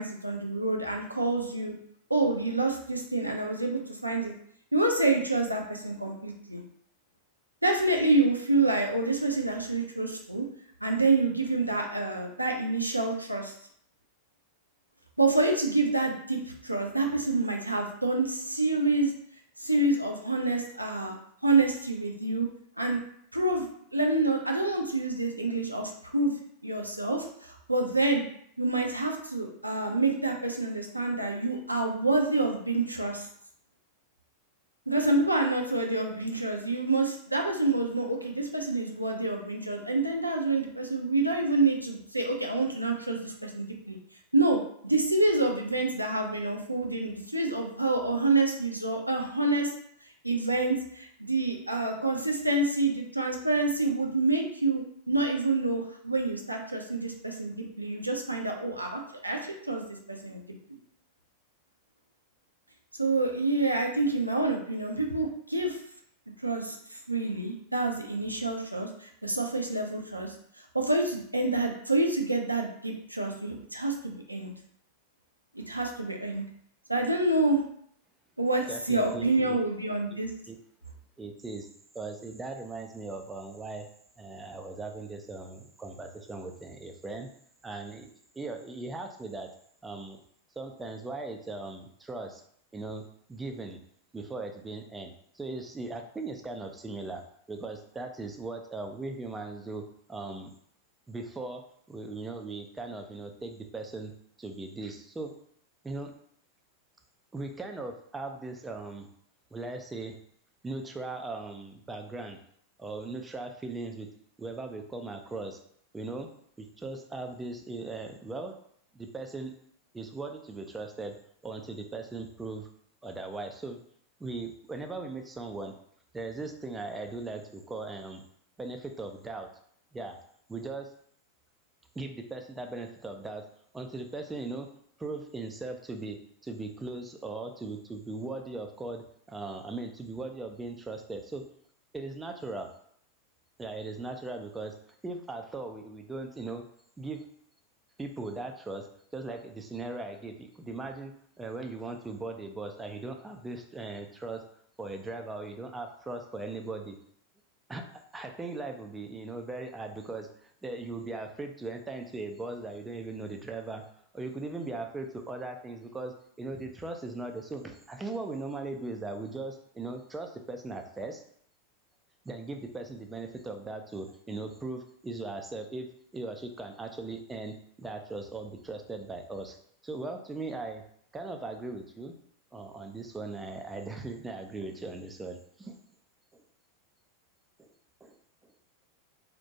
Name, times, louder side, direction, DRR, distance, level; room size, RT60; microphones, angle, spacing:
voice 1, 0.0-1.7 2.1-4.3 4.7-6.6 7.6-10.5 10.8-13.5 15.2-19.1 19.6-21.2 21.4-22.5 22.8-23.0 23.3-26.3 26.6-28.2 28.6-33.3 34.9-44.0 44.3-49.7 50.2-59.4 59.7-60.4 63.0-65.8 66.4-70.3 70.7-74.5 75.5-76.4 76.9-77.6 78.4-80.3, right 2 dB, 85° right, 2 dB, 0.4 m, -27 dB
voice 2, 78.7-79.6 80.1-80.2 80.5-80.6 81.2-81.7 81.9-83.9 84.2-87.3 87.6-89.5 89.8-90.2 90.6-92.4 92.7-93.8 94.1-97.2 97.5-99.8 100.1-100.5 101.1-101.6 101.9-104.1 104.4-105.3 105.8-106.1 107.3-109.1 109.5-110.1 110.6-112.4 112.8-114.1 114.4-115.6 115.9-116.3 116.6-118.6 118.9-119.5 119.9-121.1 121.4-122.7 123.0-123.8 124.2-125.7 126.1-128.2 128.6-129.5 129.9-130.2 130.5-130.9 132.0-133.4 133.7-134.7 135.0-136.2 136.4-141.4 141.9-142.7 143.6-144.7 145.0-146.6 147.0-147.3 148.0-148.9 149.1-154.4 154.8-157.0 157.7-157.8 158.1-163.9 164.1-171.2 172.3-175.9 176.1-179.6 179.8-180.8 181.1-182.1 182.5-185.8 186.3-186.4 187.6-187.7 188.0-188.2, right 3 dB, 10° right, 4 dB, 0.3 m, -39 dB
2.4 x 2.1 x 2.7 m, 0.64 s
figure-of-eight pair, 90°, 0 cm